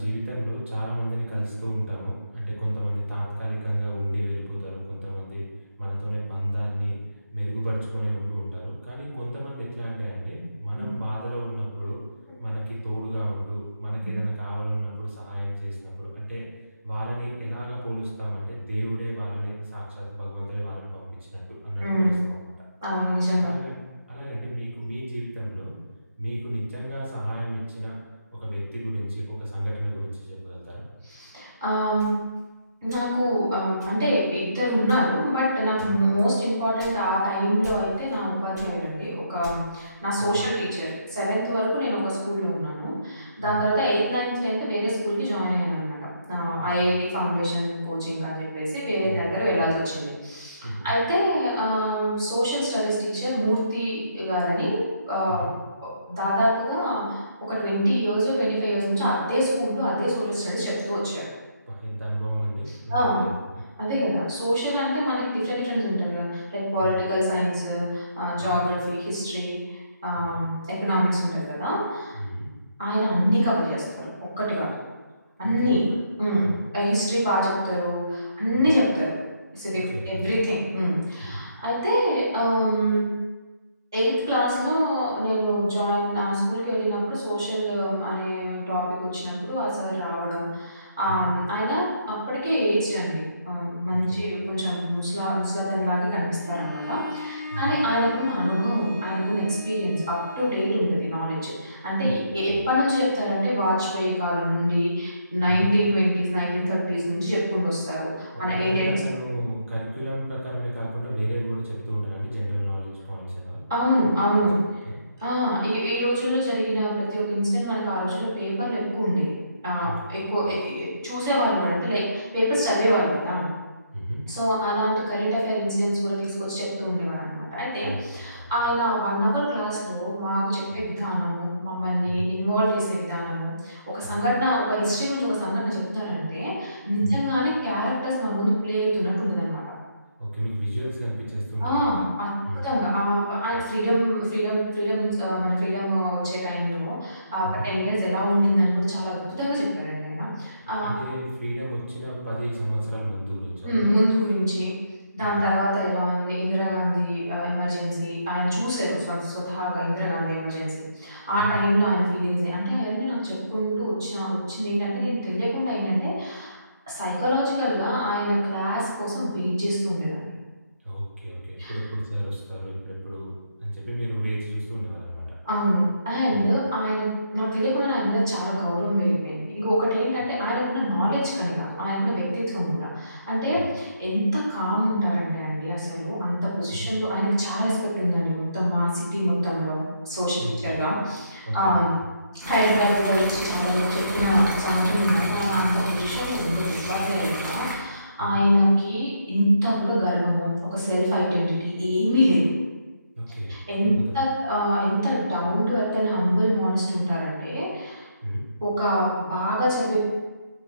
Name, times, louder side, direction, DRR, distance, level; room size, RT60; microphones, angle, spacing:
voice 1, 0.0-5.5 5.8-7.0 7.3-12.0 12.4-16.5 16.8-22.4 23.4-23.8 24.1-25.7 26.2-28.0 28.4-30.8 35.8-36.0 40.2-40.4 43.4-43.7 46.5-47.0 49.0-49.8 50.6-50.9 55.3-55.5 61.7-63.7 66.8-67.0 68.4-68.6 70.1-70.5 72.1-72.5 75.4-76.0 76.4-76.5 78.5-78.7 79.7-80.4 81.2-81.4 91.1-91.3 93.9-94.2 97.5-97.8 102.0-102.1 102.4-102.6 105.5-105.7 108.3-113.6 114.8-115.0 119.8-120.0 123.9-124.3 127.8-128.5 130.7-130.8 132.1-132.2 134.0-134.2 137.0-137.2 140.2-142.0 142.5-142.7 143.5-143.6 147.4-147.7 150.6-153.9 155.2-155.5 161.4-161.6 170.8-175.3 176.3-176.4 183.5-183.6 186.7-186.9 190.4-190.7 191.4-192.0 198.2-198.4 203.2-204.2 208.2-208.5, equal, 40° right, -5 dB, 0.8 m, -31 dB
voice 2, 21.8-22.1 22.8-23.5 31.1-32.1 32.8-46.0 46.3-54.8 55.1-55.4 56.1-61.2 62.9-63.3 63.8-72.2 72.8-74.0 74.4-74.7 75.4-75.9 76.2-76.5 76.7-79.1 79.5-83.0 83.9-109.0 113.7-114.6 115.2-119.3 119.6-123.5 124.3-139.6 141.6-142.3 142.6-150.9 153.6-154.7 155.1-166.6 166.9-170.3 171.6-171.7 175.4-177.0 177.3-191.9 192.4-202.4 203.5-208.1 208.6-210.1, equal, 10° right, -10 dB, 0.4 m, -25 dB
sound 1, 32.0-33.4 33.8-34.3 34.8-35.3 35.8-37.3 37.6-38.2 38.5-39.8, right 1 dB, 65° right, 1.1 m, -44 dB
Bowed string instrument, 96.4-100.8, left 2 dB, 80° left, 0.5 m, -38 dB
sound 2, 192.4-197.7, right 1 dB, 80° right, 0.7 m, -32 dB
2.9 x 2.0 x 2.9 m, 1.2 s
figure-of-eight pair, 165°, 10 cm